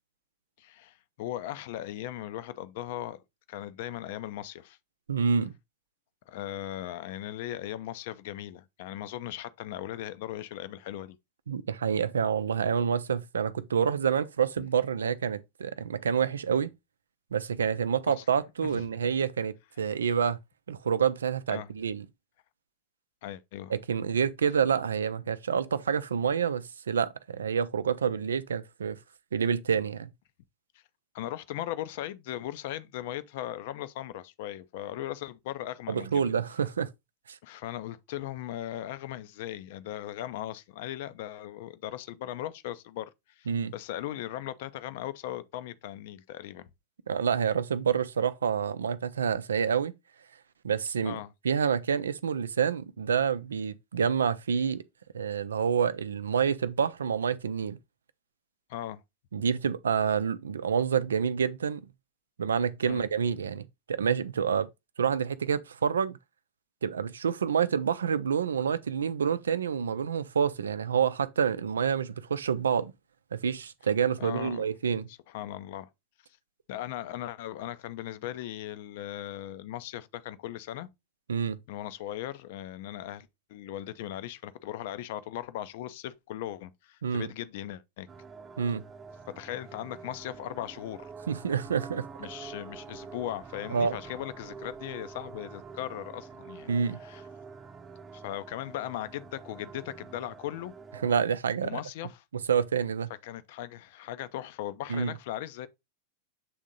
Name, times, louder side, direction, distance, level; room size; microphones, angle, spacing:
voice 1, 0.6-3.2 3.5-4.8 6.3-11.2 18.1-18.2 18.6-18.8 21.5-21.7 23.2-23.7 31.1-36.1 37.4-43.1 43.4-46.7 51.0-51.3 58.7-59.0 62.8-63.1 74.2-74.7 75.1-75.9 76.7-80.9 81.7-88.1 89.4-91.1 92.2-96.7 97.0-97.2 98.1-100.7 101.6-102.2 103.2-105.7, left 13 dB, 50° left, 0.6 m, -38 dB
voice 2, 5.1-5.5 11.5-16.7 17.3-20.4 20.7-22.0 23.7-29.0 29.3-30.1 35.9-36.9 37.3-37.4 43.5-43.7 47.1-49.9 50.6-51.2 51.4-54.8 55.1-57.8 59.3-61.8 62.4-64.7 65.0-66.2 66.8-72.9 73.3-75.1 81.3-81.6 87.0-87.3 88.6-88.8 91.3-92.1 93.7-94.0 96.7-97.0 101.0-101.8 102.3-103.1 104.9-105.1, right 7 dB, 70° right, 0.5 m, -28 dB
life line, 88.1-101.2, right 5 dB, 25° right, 0.9 m, -46 dB
7.7 x 3.6 x 3.8 m
figure-of-eight pair, 90°, 0 cm